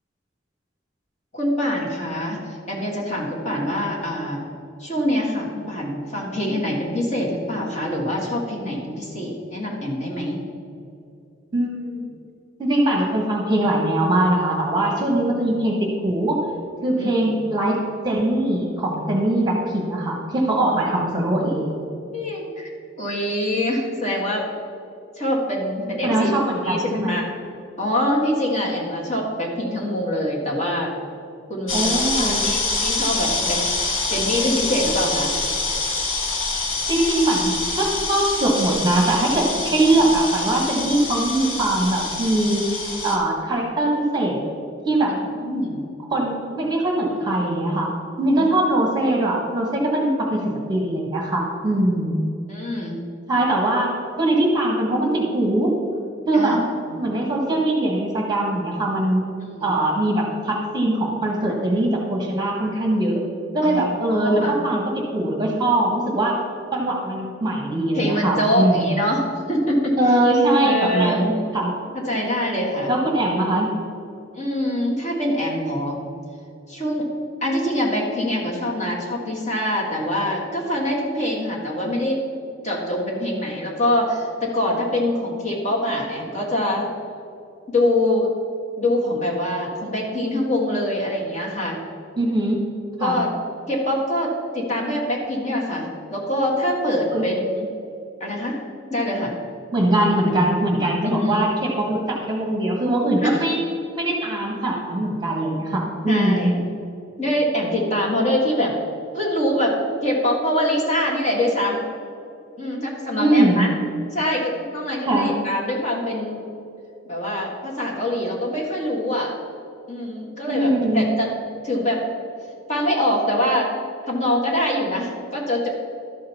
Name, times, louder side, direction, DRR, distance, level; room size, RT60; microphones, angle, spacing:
voice 1, 1.3-4.4 4.8-10.4 14.9-15.5 17.0-17.3 20.7-21.0 22.1-22.7 23.0-24.4 25.2-26.3 26.6-27.3 27.8-30.9 31.5-33.6 34.1-35.3 45.1-45.8 48.3-48.5 52.5-53.0 56.3-57.0 59.4-59.7 63.6-64.6 67.9-70.0 70.6-71.3 71.9-72.9 74.3-76.0 76.7-77.1 77.4-82.2 82.6-86.9 87.7-88.3 88.8-91.8 93.0-93.3 93.7-97.7 98.2-98.6 98.9-99.3 101.1-101.5 103.2-103.4 106.1-106.5 107.2-108.7 109.1-111.8 112.6-113.7 114.1-116.4 117.1-119.3 119.9-121.3 121.6-122.0 122.7-123.7 124.0-125.7, left 1 dB, 35° left, -3 dB, 1.7 m, -24 dB
voice 2, 11.5-12.1 12.6-16.4 16.8-21.8 26.0-27.1 31.7-32.4 36.9-42.6 43.0-44.4 44.8-45.2 46.1-47.9 48.2-52.2 53.3-55.7 56.3-56.6 56.9-59.2 59.6-63.2 63.5-66.4 66.7-68.8 70.0-71.8 72.9-73.7 92.2-92.6 93.0-93.2 97.1-97.2 99.7-103.6 103.9-106.5 113.2-113.7 115.0-115.3 120.5-121.0, right 1 dB, 20° right, -1 dB, 1.4 m, -21 dB
sound 1, 31.7-43.2, left 3 dB, 75° left, 1.4 m, -25 dB
12.0 x 6.4 x 4.3 m, 2.6 s
head